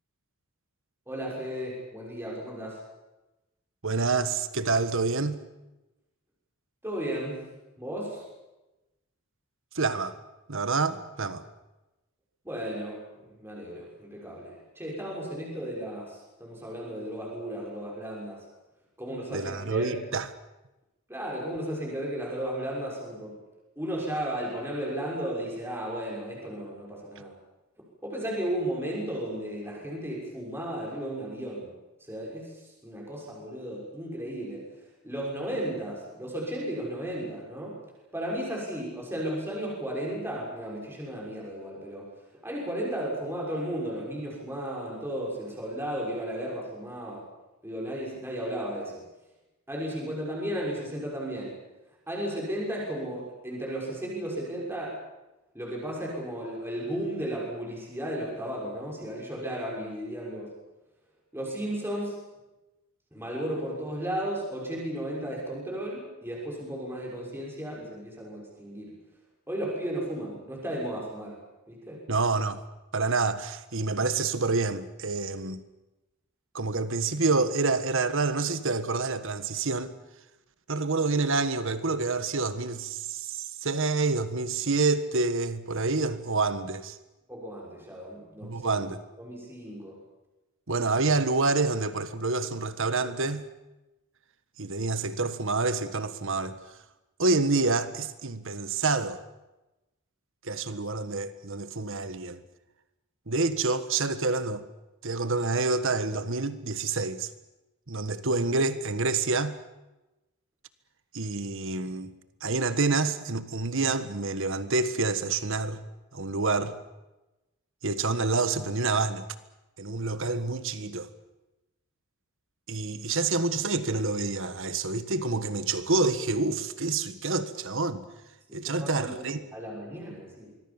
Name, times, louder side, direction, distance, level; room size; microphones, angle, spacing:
voice 1, 1.1-2.8 6.8-7.4 7.8-8.2 12.4-18.4 19.0-20.0 21.1-23.4 23.8-27.3 28.0-31.7 32.0-34.6 35.0-37.8 38.1-42.1 42.4-47.2 47.6-49.0 49.7-51.6 52.1-55.0 55.5-60.5 61.3-62.1 63.1-68.9 69.5-71.4 71.7-72.0 87.3-88.6 89.2-90.0 128.5-129.3 129.5-130.5, right 1 dB, 10° right, 6.3 m, -34 dB
voice 2, 3.8-5.4 9.7-10.2 10.5-11.4 19.3-20.3 72.1-72.6 72.9-75.6 76.5-79.9 80.7-87.0 88.4-89.0 90.7-93.5 94.6-96.6 97.2-99.2 100.4-102.4 103.3-104.6 105.0-107.3 107.9-109.6 111.1-112.1 112.4-115.8 116.1-116.7 117.8-119.2 119.8-121.1 122.7-128.0 128.5-129.4, right 3 dB, 60° right, 1.5 m, -27 dB
25.0 x 22.5 x 7.2 m
head